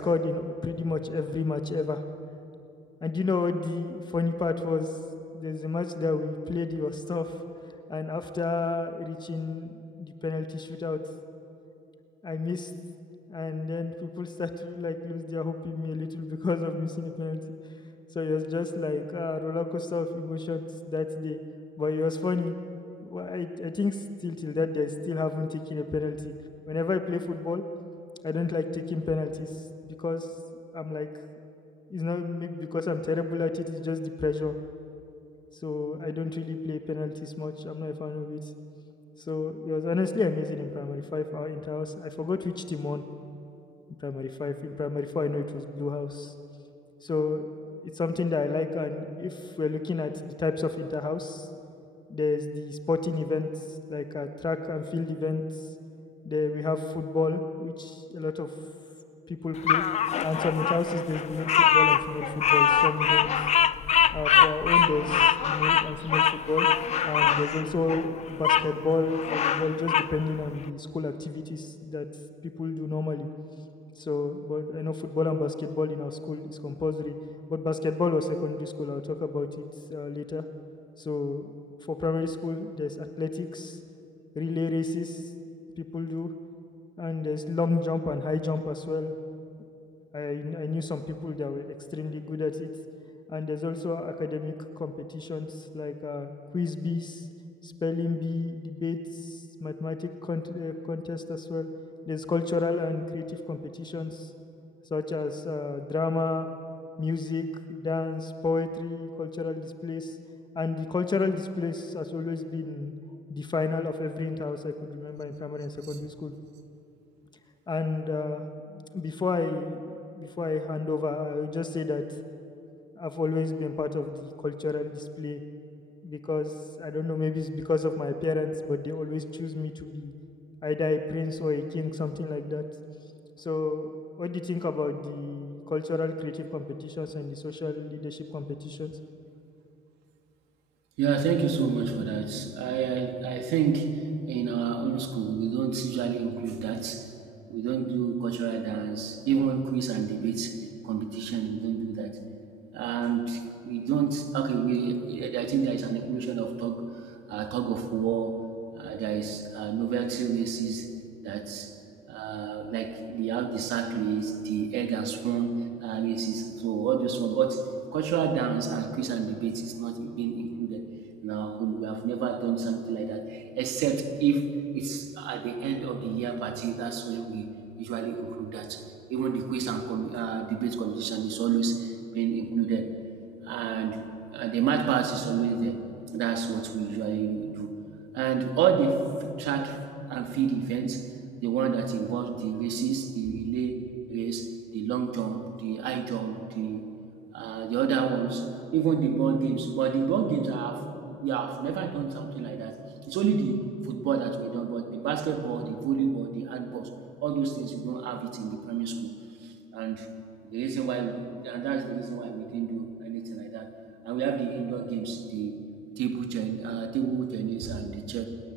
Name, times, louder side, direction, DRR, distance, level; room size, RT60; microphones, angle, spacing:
voice 1, 0.0-2.0 3.0-5.0 5.3-7.4 7.9-11.0 12.2-12.7 13.3-17.6 18.1-21.4 21.8-22.5 23.1-26.3 26.7-27.6 28.2-30.3 30.7-31.1 31.9-34.5 35.5-38.5 39.2-43.0 44.0-46.3 47.0-51.5 52.1-55.7 56.2-58.5 59.3-59.8 60.2-63.3 64.1-66.7 67.0-72.1 72.4-73.3 74.0-77.1 77.5-79.6 79.9-80.4 81.0-81.5 81.9-83.8 84.3-85.3 85.8-86.3 87.0-89.1 90.1-92.7 93.3-97.3 97.6-101.7 102.1-104.3 104.9-106.5 107.0-110.2 110.5-112.9 113.3-116.3 117.7-122.0 123.0-125.4 126.0-130.1 130.6-132.6 133.4-138.9, left 3 dB, 25° left, 7 dB, 1.3 m, -31 dB
Bird vocalization bird call bird song, 59.7-68.7 69.1-70.1, left 9 dB, 40° left, 0.5 m, -23 dB
voice 2, 141.0-147.1 147.5-152.2 152.7-158.4 158.7-160.9 161.2-161.8 162.1-170.8 171.2-183.0 183.4-185.8 186.1-187.7 188.1-189.8 190.1-191.1 191.4-196.9 197.3-202.8 203.1-206.9 207.2-209.1 209.4-210.1 210.4-213.7 214.0-215.6 216.0-218.2, right 7 dB, 90° right, 5 dB, 2.4 m, -29 dB
27.5 x 21.5 x 8.0 m, 2.8 s
cardioid pair, 110°, 17 cm